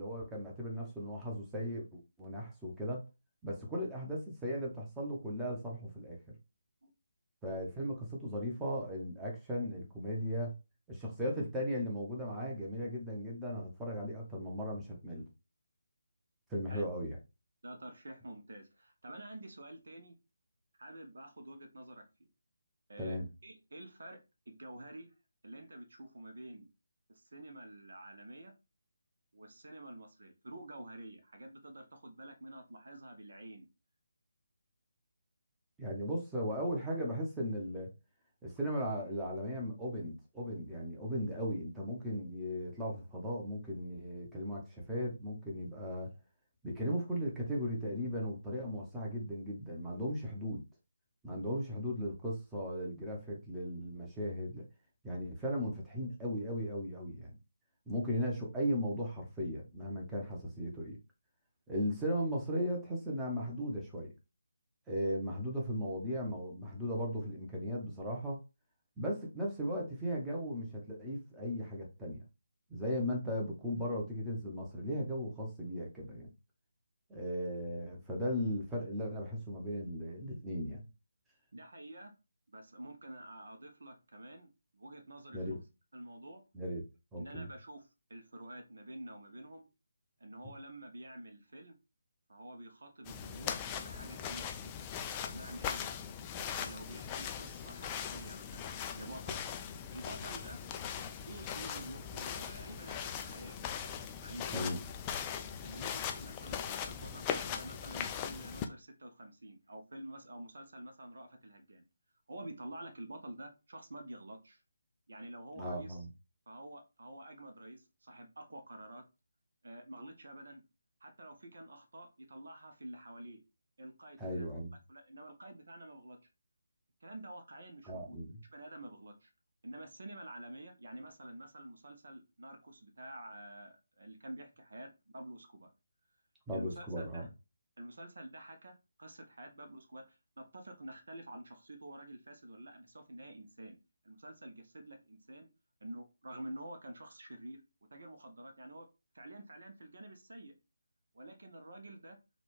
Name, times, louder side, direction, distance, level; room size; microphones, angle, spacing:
voice 1, 0.0-3.0 3.4-6.2 7.4-10.5 10.9-15.2 16.5-17.2 23.0-23.3 35.8-37.9 38.4-46.1 46.6-50.6 51.2-54.6 55.0-57.4 57.9-61.0 61.7-64.1 64.9-68.4 69.0-72.2 72.7-76.3 77.1-80.9 85.3-85.6 86.5-86.8 87.1-87.5 104.5-104.8 115.5-116.1 124.2-124.8 127.8-128.3 136.5-137.3, equal, 10° right, 0.9 m, -37 dB
voice 2, 17.6-20.2 20.8-22.3 22.9-25.1 25.4-26.7 27.1-28.5 29.3-33.7 81.5-82.1 82.5-85.6 85.9-86.4 87.2-89.7 90.2-91.8 92.3-94.7 95.2-95.9 96.5-99.4 99.9-100.6 101.2-103.6 104.2-104.7 105.6-111.8 112.3-114.6 115.1-116.0 116.5-119.0 119.6-120.6 121.0-123.4 123.8-124.5 124.9-126.2 127.0-128.2 128.5-129.3 129.6-135.7 136.5-137.3 137.8-143.8 144.0-145.5 145.8-147.6 147.9-148.9 149.1-150.5 151.1-152.2, right 1 dB, 60° right, 0.8 m, -49 dB
sound 1, 93.0-108.6, left 8 dB, 15° left, 0.3 m, -40 dB
3.9 x 2.4 x 3.1 m
figure-of-eight pair, 150°, 0 cm